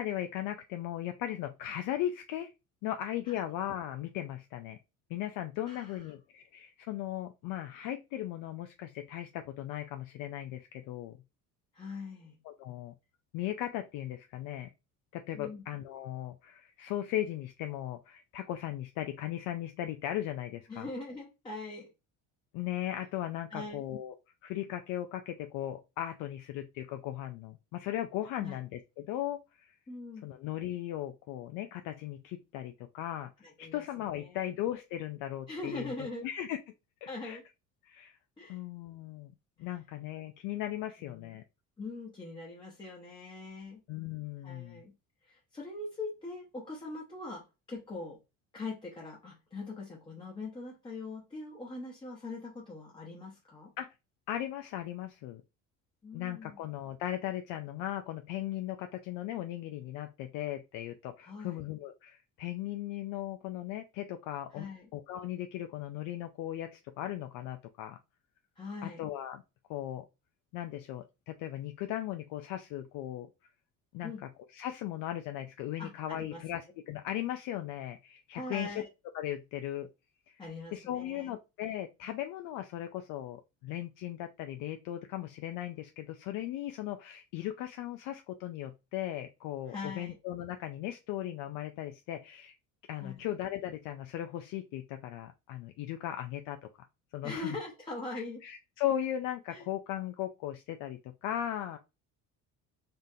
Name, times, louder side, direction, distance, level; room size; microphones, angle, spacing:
voice 1, 0.0-2.5 2.8-4.8 5.1-11.2 12.4-12.9 13.3-14.7 15.1-20.9 22.5-24.1 24.4-29.8 30.2-33.3 33.6-36.6 37.0-37.4 37.8-38.2 38.5-39.3 39.6-41.4 43.9-44.8 53.8-53.9 54.3-55.4 56.1-68.0 68.8-69.4 69.7-70.1 70.5-73.3 73.9-74.1 74.5-78.8 79.1-79.9 80.3-80.4 80.7-92.5 92.9-96.7 97.1-97.6 98.4-101.8, left 12 dB, 75° left, 0.5 m, -37 dB
voice 2, 5.6-6.1 11.7-12.4 15.3-15.7 20.7-21.9 23.5-23.8 28.4-28.5 29.9-30.3 33.4-33.8 34.1-34.4 35.5-36.3 37.1-37.4 38.4-38.6 41.0-41.3 41.8-43.8 44.4-44.9 45.2-48.2 48.5-53.7 56.0-56.6 61.2-61.6 64.5-64.9 68.6-69.0 74.0-74.2 75.8-76.4 78.3-78.9 80.4-81.3 89.7-90.2 93.0-93.3 97.2-98.4 99.5-99.6, left 3 dB, 15° left, 0.8 m, -42 dB
3.7 x 3.7 x 2.7 m
cardioid pair, 150°, 33 cm